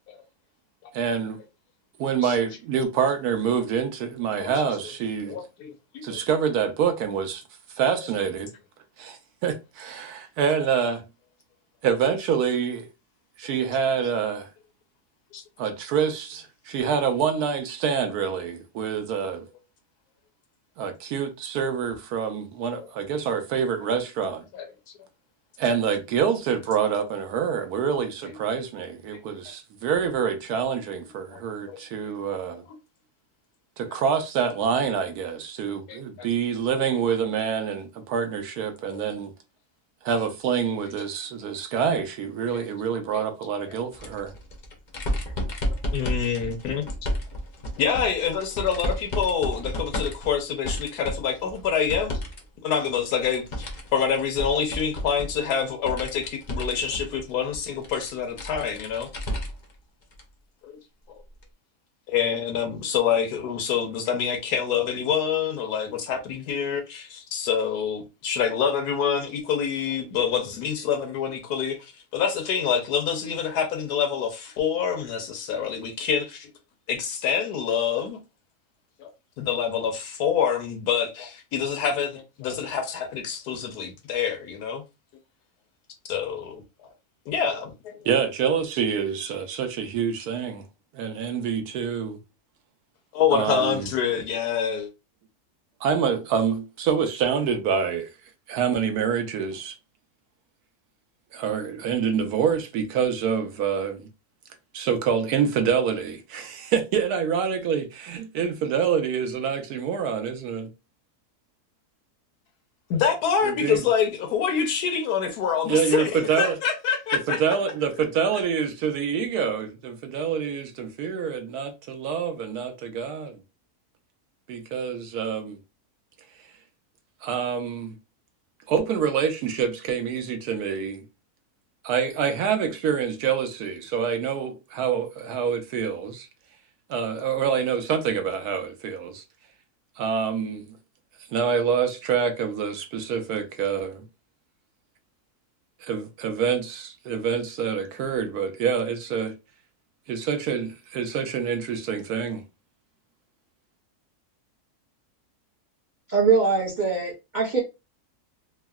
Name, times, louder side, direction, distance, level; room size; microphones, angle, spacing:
voice 1, 0.9-1.4 2.0-5.4 6.0-7.4 7.7-8.5 9.0-11.0 11.8-12.9 13.4-14.5 15.6-19.5 20.8-24.5 25.6-32.6 33.8-39.3 40.0-44.3 88.0-90.6 90.9-92.2 93.3-93.9 95.8-98.1 98.5-99.8 101.3-104.1 104.7-110.7 113.4-113.8 115.7-116.6 117.1-123.4 124.5-125.6 127.2-128.0 128.7-131.0 131.8-136.3 136.9-139.2 140.0-140.7 141.3-144.0 145.8-149.3 150.1-152.4, right 7 dB, 80° right, 1.1 m, -26 dB
voice 2, 4.3-4.6 5.3-6.2 15.3-15.4 22.7-22.9 24.5-24.6 31.3-31.4 31.7-31.8 35.9-36.0 38.9-39.1 42.5-42.6 43.1-43.2 45.1-45.2 45.9-46.9 47.8-52.2 52.6-59.1 60.6-60.8 61.1-61.2 62.1-76.5 76.9-78.2 79.0-79.1 79.4-84.8 86.1-86.6 87.3-88.1 93.1-94.9 112.9-117.5, left 7 dB, 90° left, 1.3 m, -26 dB
sound 1, 43.9-52.4 52.7-59.7 60.1-60.2 61.4-61.5, left 1 dB, 50° left, 0.5 m, -32 dB
voice 3, 156.1-157.6, right 5 dB, 50° right, 0.5 m, -22 dB
3.6 x 2.0 x 2.3 m
omnidirectional pair, 1.6 m